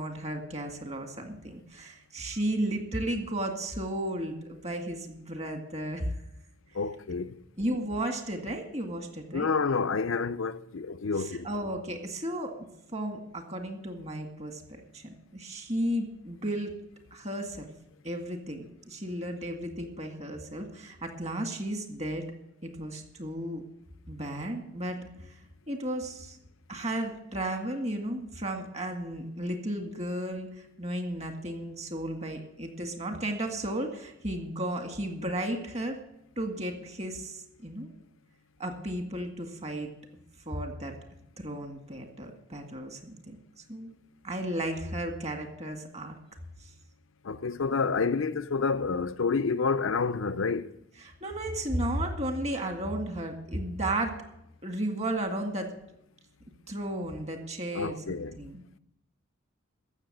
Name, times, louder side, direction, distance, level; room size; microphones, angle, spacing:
voice 1, 0.0-6.1 7.6-9.5 11.2-12.6 12.9-16.8 17.1-17.7 18.0-22.2 22.6-23.6 24.1-25.3 25.7-26.4 26.7-36.0 36.4-37.9 38.6-39.9 40.5-41.0 41.4-43.4 43.7-43.9 44.2-46.2 51.0-54.2 54.6-55.7 56.7-58.8, right 1 dB, 35° right, 2.0 m, -34 dB
voice 2, 6.7-7.4 9.3-11.5 47.2-50.7 57.7-58.4, left 4 dB, 85° left, 0.6 m, -29 dB
14.5 x 6.8 x 9.5 m
head